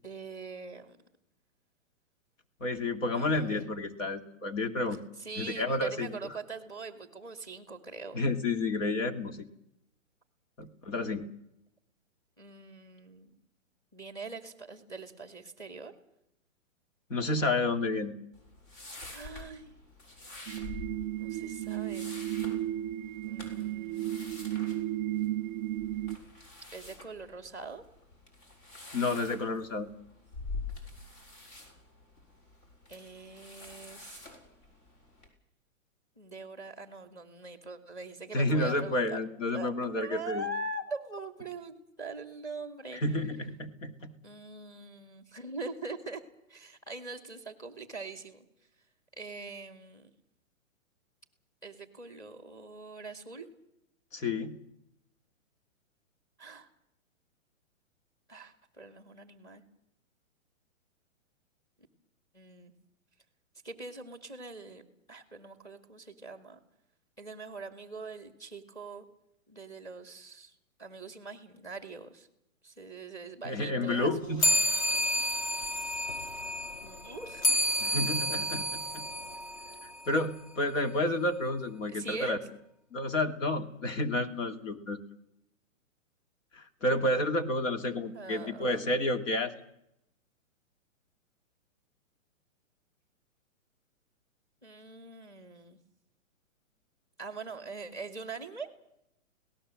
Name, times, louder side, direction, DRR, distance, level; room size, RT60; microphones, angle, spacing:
voice 1, 0.0-1.0 3.2-3.6 5.2-8.2 12.4-13.3 13.9-15.9 19.1-19.7 21.2-22.1 23.2-24.3 26.7-27.8 32.9-34.2 36.2-39.2 39.5-39.7 40.0-43.0 44.2-46.2 46.5-48.5 49.2-50.1 51.6-53.5 56.4-56.7 58.3-59.6 62.3-62.7 63.6-66.6 67.2-69.0 69.5-70.5 70.8-72.3 72.6-74.5 74.9-75.1 76.8-77.6 81.9-82.4 88.1-88.8 94.6-95.8 97.2-98.7, right 3 dB, 10° left, 8 dB, 1.9 m, -43 dB
voice 2, 2.6-5.0 5.4-6.2 8.1-9.4 10.6-11.3 17.1-18.1 28.9-29.9 38.3-40.4 42.9-44.1 54.1-54.6 73.4-74.5 77.8-79.1 79.8-82.4 82.9-85.0 86.5-89.5, left 2 dB, 70° left, 7 dB, 2.6 m, -30 dB
sound 1, 18.3-35.3, left 3 dB, 45° left, 6.1 m, -47 dB
sound 2, 20.5-26.2, right 13 dB, 35° right, 0.8 m, -34 dB
sound 3, 74.4-80.2, left 1 dB, 25° left, 0.9 m, -30 dB
25.0 x 18.0 x 7.6 m, 0.79 s
hypercardioid pair, 170°, 40 cm